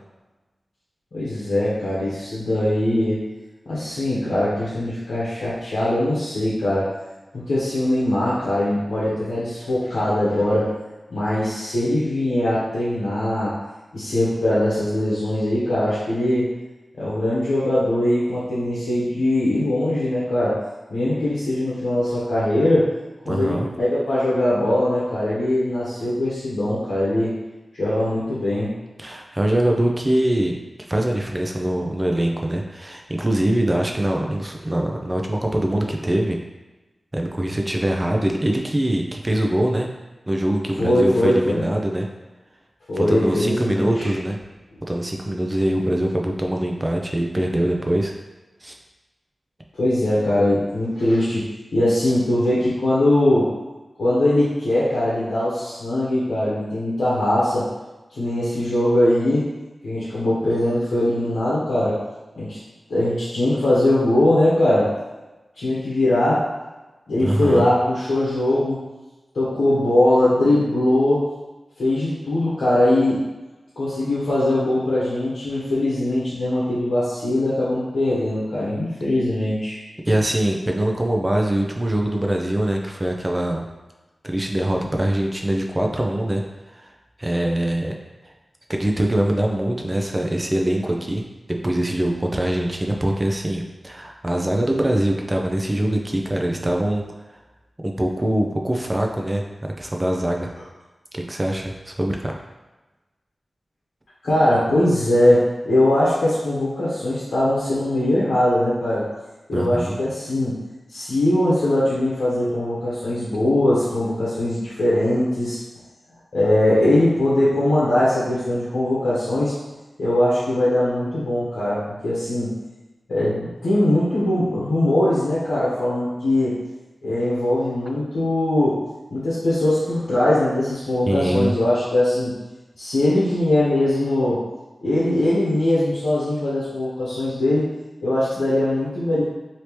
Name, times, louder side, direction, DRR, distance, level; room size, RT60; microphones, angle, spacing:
voice 1, 1.1-3.2 3.7-6.9 7.3-10.7 11.1-13.6 13.9-16.5 17.0-20.6 20.9-22.9 23.3-27.3 27.7-28.7 40.8-41.6 42.9-44.1 49.8-53.5 54.0-57.7 58.2-59.5 59.8-62.0 62.4-62.6 62.9-64.9 65.6-66.5 67.1-68.8 69.3-71.3 71.8-73.2 73.8-79.8 104.2-109.1 109.5-110.5 110.9-115.6 116.3-119.5 120.0-122.5 123.1-126.6 127.0-128.8 129.1-132.3 132.8-134.4 134.8-137.7 138.0-139.2, left 1 dB, 90° left, -9 dB, 0.9 m, -21 dB
voice 2, 23.3-23.7 29.0-30.6 30.9-36.4 37.1-39.9 40.3-42.1 42.9-44.4 44.9-48.1 48.6-48.7 67.2-67.7 80.1-83.6 84.2-86.4 86.8-86.9 87.2-87.9 88.7-91.2 91.6-97.0 97.8-99.4 99.8-100.5 101.1-102.3 109.5-110.0 131.1-131.5, right 1 dB, 30° right, 1 dB, 0.5 m, -23 dB
3.3 x 2.8 x 3.0 m, 1.1 s
cardioid pair, 45°, 0 cm